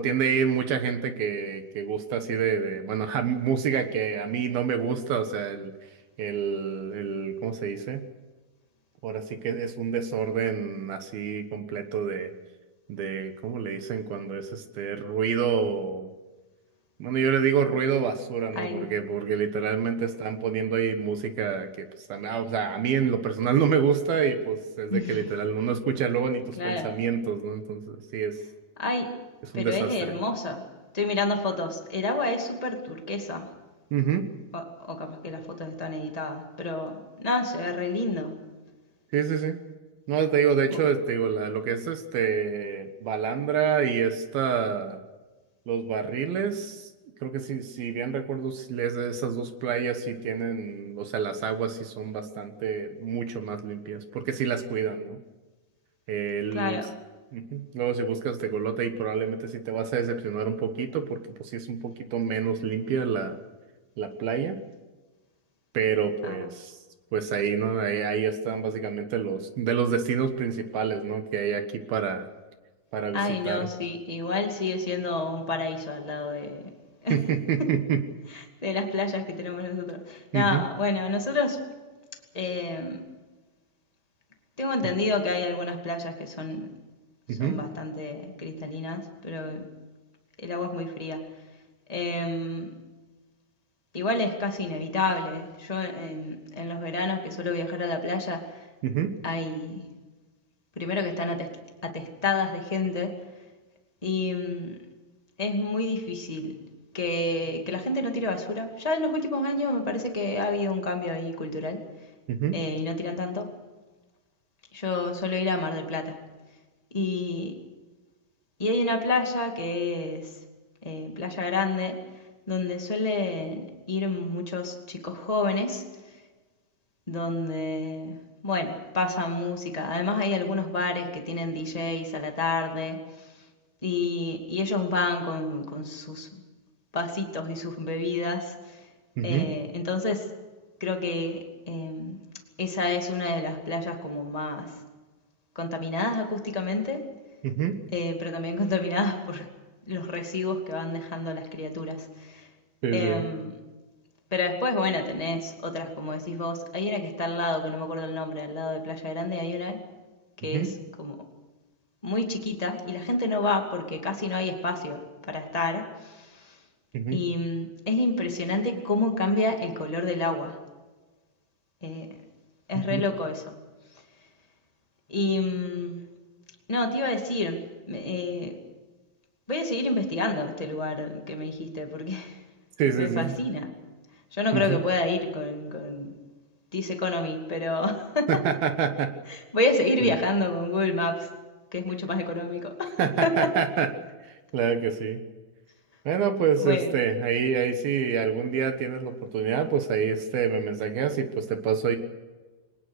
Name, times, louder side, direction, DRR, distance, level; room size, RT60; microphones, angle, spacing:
voice 1, 0.0-5.7 6.2-8.1 9.0-12.3 12.9-16.1 17.0-28.3 29.5-30.1 33.9-34.3 39.1-39.6 40.1-45.0 45.7-46.9 47.2-55.2 56.1-56.8 57.3-63.4 64.0-64.6 65.7-66.8 67.1-71.6 71.9-72.3 72.9-73.7 77.1-78.0 80.3-80.6 87.3-87.6 98.8-99.1 112.3-112.6 139.2-139.5 147.4-147.8 152.8-153.3 160.5-160.7 166.9-167.2 172.7-173.1 182.8-183.3 184.5-184.8 188.3-189.1 190.0-190.1 193.0-193.9 194.3-195.2 196.1-202.0, right 7 dB, 65° right, 8 dB, 2.7 m, -27 dB
voice 2, 18.5-18.9 24.9-25.3 26.5-26.9 28.8-29.1 29.5-30.6 30.9-33.5 34.5-38.5 40.7-40.8 56.5-56.9 66.2-66.4 73.1-76.7 77.0-77.2 77.6-77.7 78.3-81.6 82.3-83.0 84.6-86.7 87.4-89.8 90.4-91.4 91.9-92.7 93.9-98.6 99.2-99.9 100.7-101.5 101.8-103.1 104.0-104.8 105.4-106.6 106.9-111.8 112.5-113.5 114.7-116.3 116.9-117.6 118.6-120.4 120.8-122.0 122.5-125.8 127.1-133.0 133.8-136.3 136.9-138.8 139.2-140.2 140.8-142.2 142.6-144.7 145.5-147.0 147.9-149.5 149.9-152.5 152.9-153.5 154.3-159.8 160.4-161.1 162.0-166.5 167.1-170.6 171.8-172.1 172.7-173.5 175.1-176.0 176.7-178.6 179.5-182.4 182.9-183.7 184.3-186.1 186.7-188.4 189.3-191.3 191.7-193.0 193.2-193.5 196.6-196.9, left 2 dB, 20° left, 3 dB, 0.9 m, -29 dB
24.0 x 20.0 x 6.5 m, 1.3 s
omnidirectional pair, 5.4 m